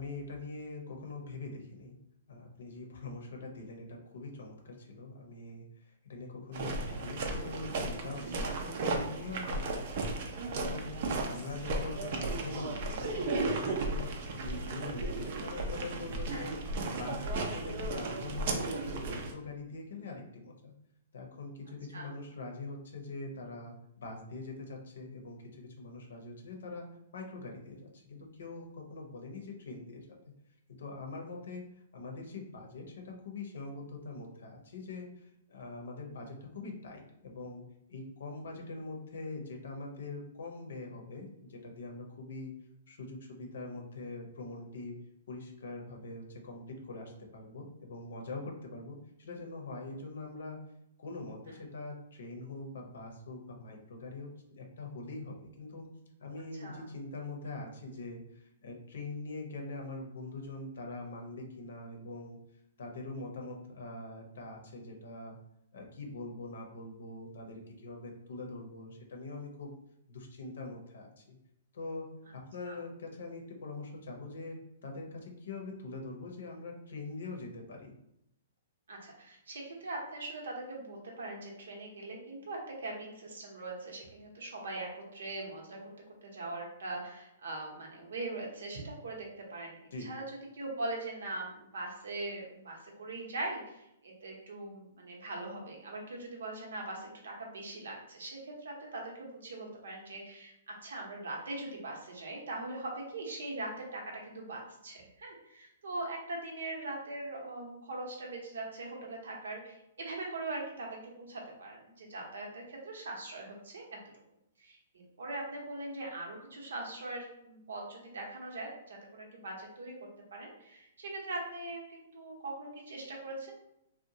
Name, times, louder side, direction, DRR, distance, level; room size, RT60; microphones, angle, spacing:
voice 1, 0.0-1.9 2.3-10.9 11.2-14.1 14.3-16.5 16.9-20.7 21.1-26.9 27.1-30.3 30.8-31.6 31.9-37.6 37.9-42.5 42.9-45.0 45.3-50.6 51.0-55.9 56.2-62.4 62.8-65.4 65.7-69.7 70.1-71.4 71.7-72.1 72.3-77.9 89.9-90.1, left 3 dB, 75° left, 1 dB, 0.7 m, -43 dB
sound 1, 6.5-19.3, right 2 dB, 50° right, 0.5 m, -35 dB
voice 2, 56.5-56.9 72.7-72.8 78.9-85.8 86.2-114.0 114.6-119.9 120.3-123.5, right 2 dB, 80° right, -1 dB, 0.9 m, -41 dB
2.8 x 2.2 x 2.7 m, 0.80 s
hypercardioid pair, 145°, 0 cm